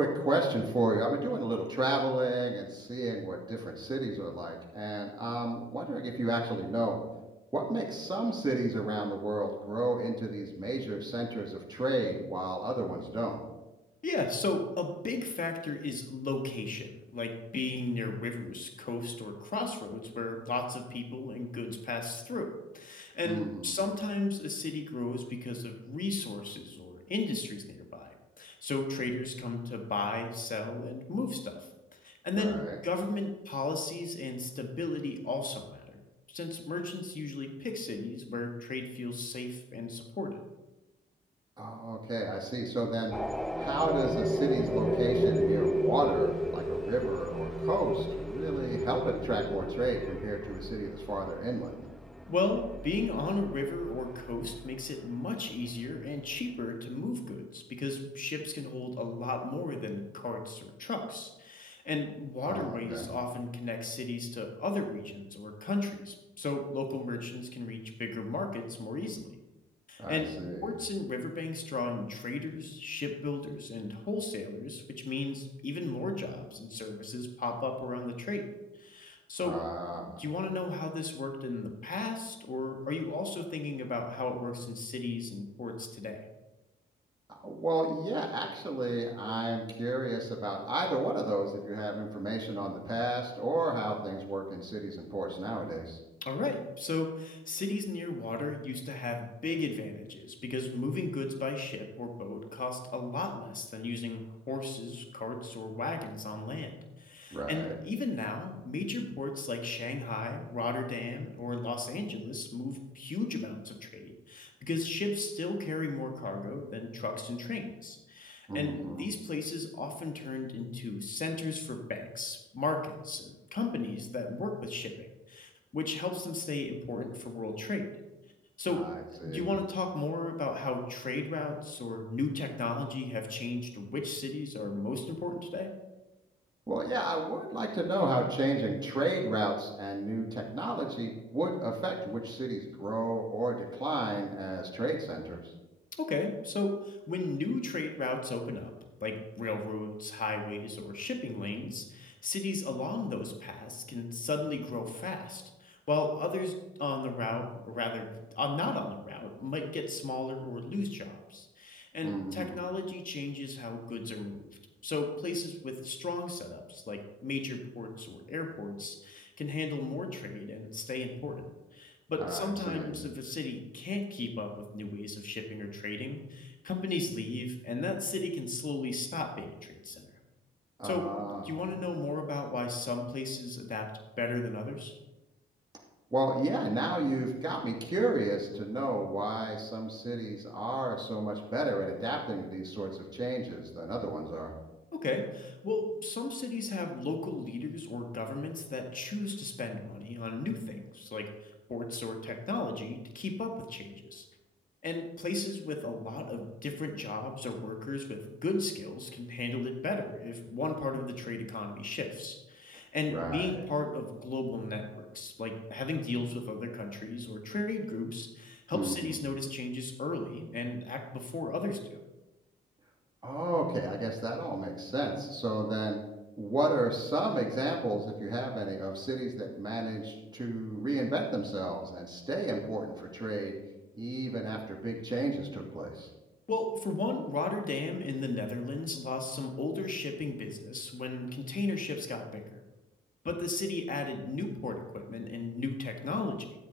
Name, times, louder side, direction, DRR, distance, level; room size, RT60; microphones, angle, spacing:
voice 1, 0.0-7.0 7.5-13.4 23.2-23.7 32.4-32.8 41.6-43.1 43.6-51.8 62.4-63.1 70.0-70.6 79.4-80.1 87.4-96.0 107.3-107.7 118.5-119.0 128.7-129.5 136.7-145.5 162.0-162.6 172.2-172.9 180.8-181.6 186.1-194.5 213.1-213.5 218.7-219.2 223.2-226.0 226.4-233.5 233.9-236.1, right 1 dB, 20° right, -2 dB, 2.9 m, -33 dB
voice 2, 14.0-28.1 28.4-36.0 36.3-40.4 52.3-69.3 69.9-70.3 70.6-78.5 78.8-79.6 80.2-86.3 96.2-127.9 128.6-135.7 146.0-148.7 149.0-156.5 156.8-164.5 164.8-180.1 180.8-183.9 184.2-185.0 194.9-204.3 204.8-222.0 236.5-242.4 243.2-246.5, left 3 dB, 45° left, 4 dB, 1.9 m, -35 dB
sound 1, 43.1-54.7, equal, ahead, 0.6 m, -33 dB
12.5 x 7.4 x 4.3 m, 1.0 s
supercardioid pair, 50°, 20 cm